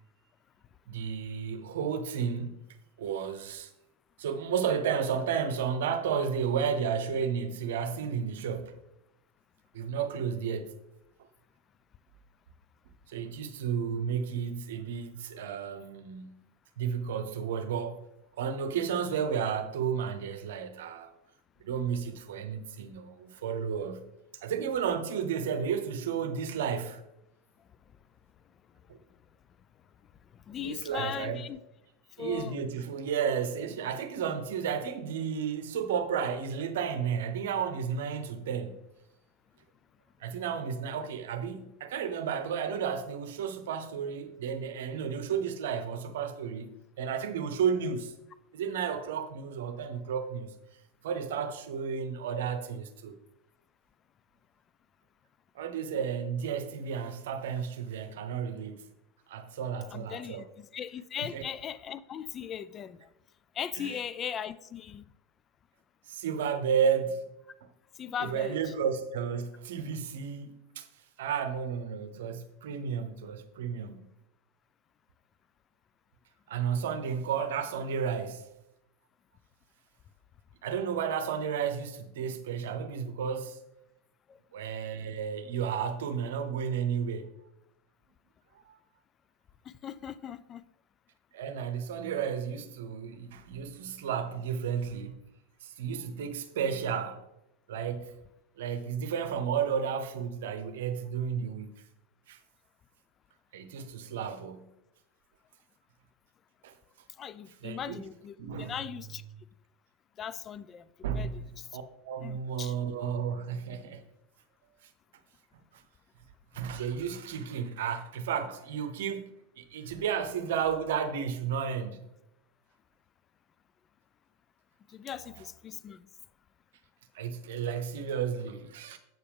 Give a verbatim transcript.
The whole thing was so most of the time, sometimes on that Thursday where they are showing it, we are still in the shop. We've not closed yet. So it used to make it a bit um, difficult to watch. But on occasions where we are at home and there's light, uh, we don't miss it for anything or follow up. I think even on Tuesdays, eh, they used to show this life. This This life, life right? is Is for beautiful, yes. It's, I think it's on Tuesday. I think the soap opera is later in nine. I think that one is nine to ten. I think that one is nine. Okay, Abi, I can't remember because I know that they will show Super Story, then they, and no, they will show this live on Super Story, and I think they will show news. Is it nine o'clock news or ten o'clock news? Before they start showing other things too. All these uh, D S T V and StarTimes children cannot relate at all, at I'm all, telling at you, it's, all. it's N- N- N- N T A then now. N T A, A I T, Silverbird, if I Silverbird. Lagos, there was T V C. Ah, no, no, no. It was premium. It was premium. And on Sunday, called that Sunday rice. I don't know why that Sunday rice used to taste special. Maybe it's because when you are at home, you're not going anywhere. And uh, the Sunday rice used to used to slap differently. It used to take special. Like like it's different from all the other foods that you ate during the week. It used to slap. Oh. Ah, you Then imagine if, if they now use chicken that Sunday and prepare the stew. Hmm. um, uh, they use chicken. Ah, in fact, you keep it it will be as if that that day should not end. It will be as if it's Christmas. It's like seriously.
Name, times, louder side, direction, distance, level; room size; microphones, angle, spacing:
voice 1, 0.9-2.6 3.0-3.7 4.2-8.8 9.7-10.7 13.1-16.4 16.8-18.1 18.4-21.1 21.6-24.0 24.4-27.0 28.9-29.0 30.6-31.5 32.2-38.8 40.2-46.7 47.0-48.1 48.5-50.5 51.0-53.1 55.5-58.9 59.3-60.5 61.2-61.4 63.7-64.0 66.1-67.2 67.6-67.7 68.2-70.9 71.2-74.1 76.5-78.4 80.6-83.6 84.5-87.3 88.7-88.8 91.3-95.2 95.6-97.2 97.7-98.2 98.6-101.7 102.3-102.4 103.5-104.7 106.6-106.7 107.6-108.0 108.4-108.8 111.0-114.0 115.7-115.8 116.5-119.3 119.6-122.0 127.1-129.0, right 7 dB, 70° right, 0.7 m, -32 dB
voice 2, 30.5-31.6 32.2-32.6 59.9-63.0 63.6-65.0 68.0-68.7 89.7-90.6 107.2-109.2 110.2-110.9 111.1-111.7 112.2-112.7 124.9-126.1, left 8 dB, 30° left, 0.4 m, -39 dB
7.8 x 6.8 x 3.5 m
hypercardioid pair, 85°, 0 cm